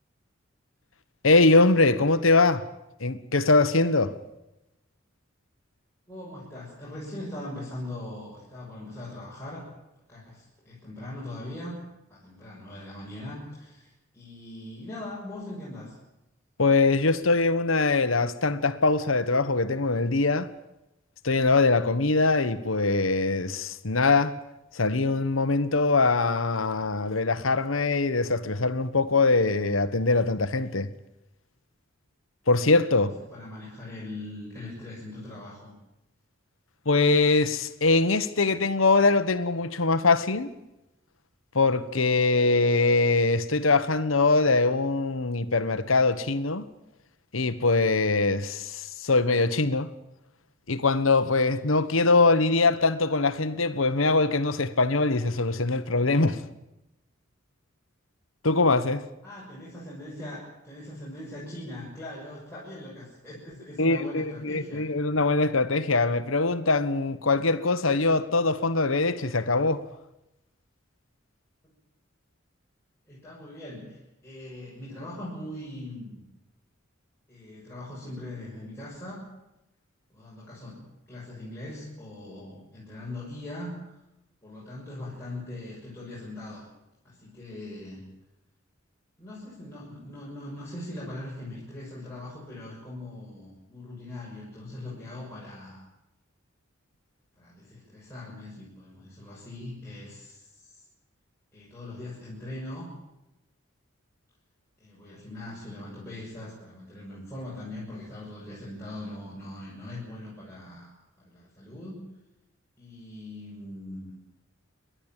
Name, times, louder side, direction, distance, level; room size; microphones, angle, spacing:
voice 1, 1.2-2.6 3.0-4.1 16.6-20.5 21.2-24.3 24.7-30.9 32.5-33.1 36.8-40.5 41.5-46.7 47.3-49.9 50.7-56.4 58.4-59.0 63.8-69.8, left 3 dB, 90° left, 1.4 m, -23 dB
voice 2, 6.1-9.7 10.1-11.8 12.1-16.0 32.9-35.7 59.2-64.9 73.1-76.2 77.3-79.3 80.1-84.0 84.4-86.6 87.0-88.1 89.2-95.8 97.4-100.7 101.5-102.9 104.8-112.0 112.8-114.2, left 1 dB, 15° left, 7.1 m, -41 dB
29.5 x 12.0 x 9.1 m
head